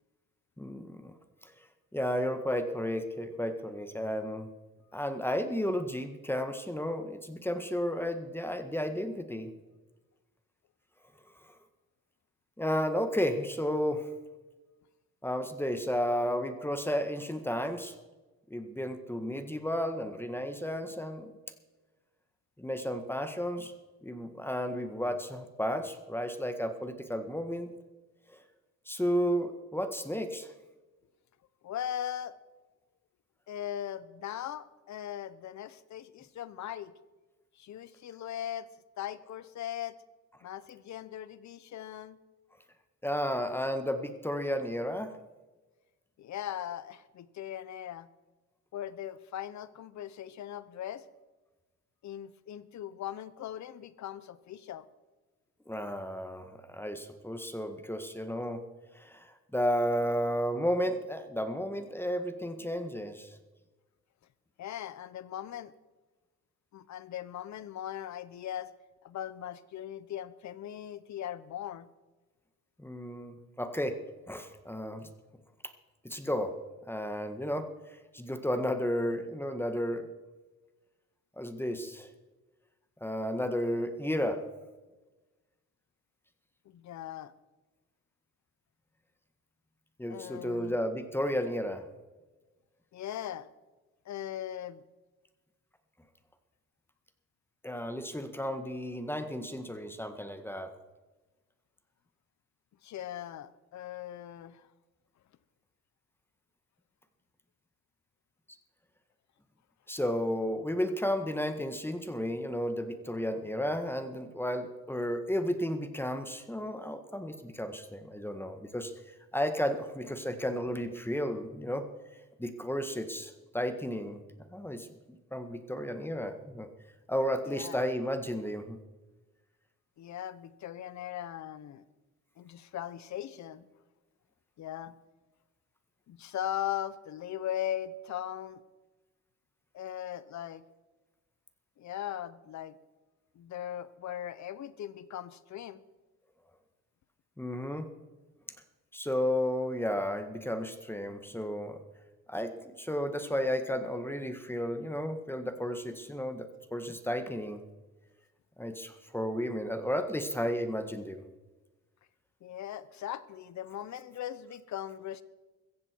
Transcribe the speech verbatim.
Mm. Yeah, you're quite correct. You're quite correct. And and ideology becomes, you know, it becomes your uh, the, the identity. And okay, so uh, what's this? Uh, we've crossed uh, ancient times. We've been to medieval and Renaissance and Renaissance passions. We've, and we've watched past rise like a political movement. So what's next? Well, uh, now uh, the next stage is dramatic. Huge silhouettes, tight corsets, massive gender division. Yeah, and the Victorian era. Yeah, Victorian era, where the final conversation of dress in, into woman clothing becomes official. Uh, I suppose so because you know the moment the moment everything changes. Yeah, and the moment and the moment modern ideas about masculinity and femininity are born. Mm, okay, uh, let's go and you know let's go to another you know another what's this uh, another era. Yeah. You to, to Um, the Victorian era. yeah. Uh, Uh, let's will count the nineteenth century something like that. yeah. Uh, So we will count the nineteenth century, you know, the Victorian era, and while or everything becomes, you know, how come it becomes same? I don't know because I can because I can already feel, you know, the corsets tightening. Oh, it's from Victorian era, you know, or at least yeah. I imagine them. Yeah. Victorian era and industrialization. Yeah. Soft, deliberate, tone. Uh, like yeah, like there where everything becomes stream. Mm-hmm. So yeah, it becomes extreme. So I so that's why I can already feel you know feel the corsets you know the corsets tightening. It's for women, or at least I imagine them. Yeah, exactly. The moment dress become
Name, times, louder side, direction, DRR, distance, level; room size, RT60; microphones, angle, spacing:
voice 1, 0.6-1.1 1.4-1.5 1.9-4.5 4.9-9.5 11.5-11.6 12.6-14.1 15.2-17.9 18.5-21.3 22.6-23.7 24.0-27.7 28.3-28.4 28.9-30.5 43.0-45.1 55.7-58.6 58.9-63.4 72.8-74.0 74.3-75.1 76.0-76.6 76.9-80.1 81.4-82.1 83.0-84.4 90.0-91.8 97.6-100.7 109.9-118.9 119.3-121.9 122.4-124.2 124.5-124.9 125.3-126.7 127.1-128.8 147.4-147.9 148.9-151.8 152.3-157.6 158.6-161.2, equal, 5° left, 8 dB, 1.6 m, -33 dB
voice 2, 31.6-32.4 33.5-36.9 37.5-38.7 39.0-40.0 40.4-42.2 46.2-48.1 48.7-51.0 52.0-54.9 64.6-65.7 66.7-68.7 69.0-71.9 86.6-87.3 90.1-90.8 92.9-93.5 94.0-94.8 102.8-104.7 127.4-127.8 130.0-131.8 132.4-133.7 134.6-134.9 136.1-138.6 139.7-140.6 141.8-142.7 143.3-145.8 162.4-165.2, left 11 dB, 70° left, 16 dB, 1.0 m, -39 dB
15.5 x 15.0 x 4.7 m, 1.2 s
cardioid pair, 90°, 30 cm